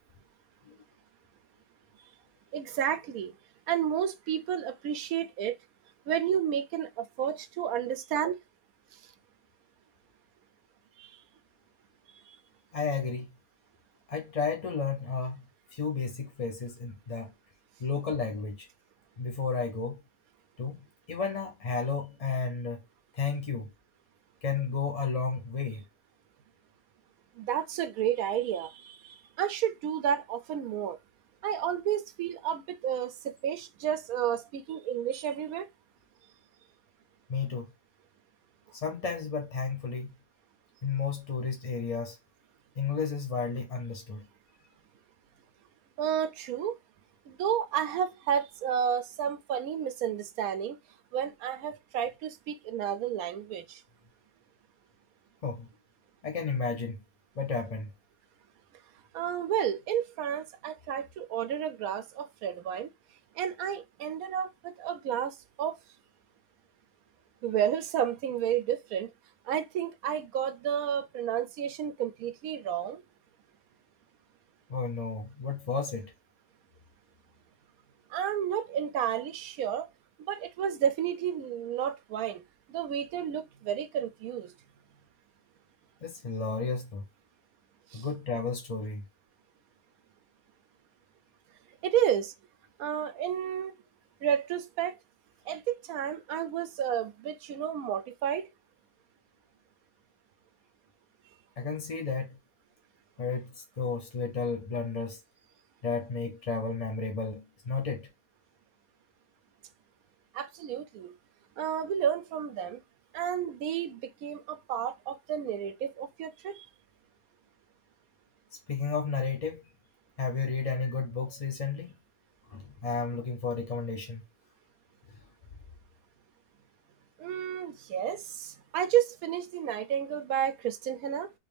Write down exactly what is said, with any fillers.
Exactly. And most people appreciate it when you make an effort to understand. I agree. I try to learn a few basic phrases in the local language before I go to. Even a hello and thank you can go a long way. That's a great idea. I should do that often more. I always feel a bit uh, sheepish just uh, speaking English everywhere. Me too. Sometimes, but thankfully, in most tourist areas, English is widely understood. Uh, true. Though I have had uh, some funny misunderstanding when I have tried to speak another language. Oh, I can imagine what happened. Uh, well, in France, I tried to order a glass of red wine and I ended up with a glass of, well, something very different. I think I got the pronunciation completely wrong. Oh no, what was it? I'm not entirely sure, but it was definitely not wine. The waiter looked very confused. It's hilarious though. A good travel story. It is. Uh, in retrospect, at the time I was a bit, you know, mortified. I can see that, but it's those little blunders that make travel memorable, is not it? Absolutely. Uh, we learned from them and they became a part of the narrative of your trip. Speaking of narrative, have you read any good books recently? I am looking for recommendation. Mm, yes. I just finished The Nightingale by Kristen Hanna.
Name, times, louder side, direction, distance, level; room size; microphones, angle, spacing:
voice 1, 2.5-3.3 3.7-5.5 6.1-8.4 11.0-11.1 12.3-12.4 27.4-31.0 31.4-35.7 46.0-46.8 47.3-50.8 51.1-53.8 59.1-62.9 63.4-65.8 67.4-69.1 69.5-73.0 78.1-79.9 80.3-82.4 82.7-84.5 87.9-88.1 91.8-92.3 92.8-93.7 94.2-95.0 95.5-98.5 110.3-111.1 111.6-112.8 113.1-116.7 127.2-131.3, right 9 dB, 75° right, 1.0 m, -31 dB
voice 2, 12.7-13.3 14.1-15.4 15.7-17.3 17.8-18.7 19.2-20.0 20.6-20.8 21.1-22.8 23.1-23.7 24.4-25.8 37.3-37.7 38.7-40.1 40.8-42.2 42.8-44.3 55.4-55.7 56.2-57.0 57.3-57.9 74.7-76.1 86.0-87.0 87.9-89.0 101.6-102.4 103.2-105.2 105.8-108.1 118.7-119.7 120.2-122.0 122.5-124.2 125.1-125.2, left 5 dB, 55° left, 0.4 m, -32 dB
3.9 x 2.5 x 3.4 m
omnidirectional pair, 1.6 m